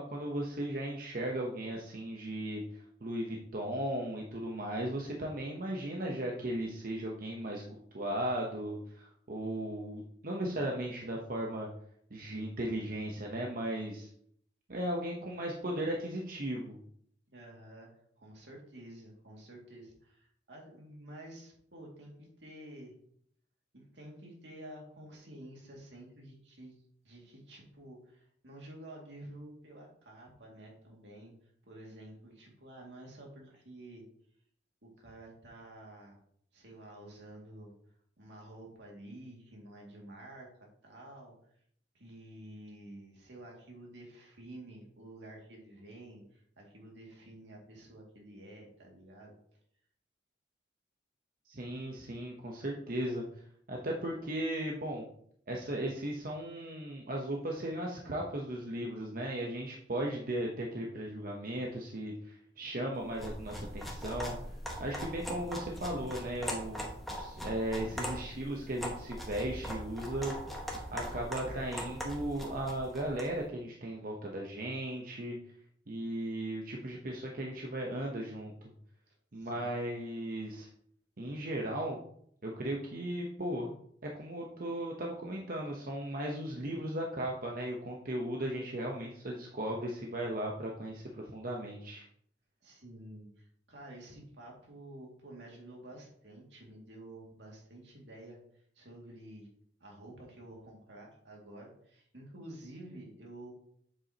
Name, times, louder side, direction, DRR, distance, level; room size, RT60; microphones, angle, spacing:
voice 1, 0.0-2.6 3.0-7.6 7.9-11.7 12.1-14.1 14.7-16.8 51.5-53.2 53.7-55.0 55.5-64.3 64.8-66.9 67.2-70.3 70.9-75.4 75.9-78.5 79.3-80.7 81.2-82.0 82.4-83.8 84.1-92.0, right 1 dB, 50° right, -1 dB, 0.9 m, -36 dB
voice 2, 17.3-17.9 18.2-22.9 23.7-26.7 27.0-31.3 31.6-34.0 34.8-36.2 36.5-37.7 38.2-41.3 41.9-49.4 79.4-79.8 92.6-98.4 98.8-99.5 99.8-103.5, right 1 dB, 75° right, -1 dB, 2.3 m, -50 dB
sound 1, 63.0-73.4, equal, ahead, 1.4 m, -41 dB
7.8 x 7.2 x 2.9 m, 0.66 s
head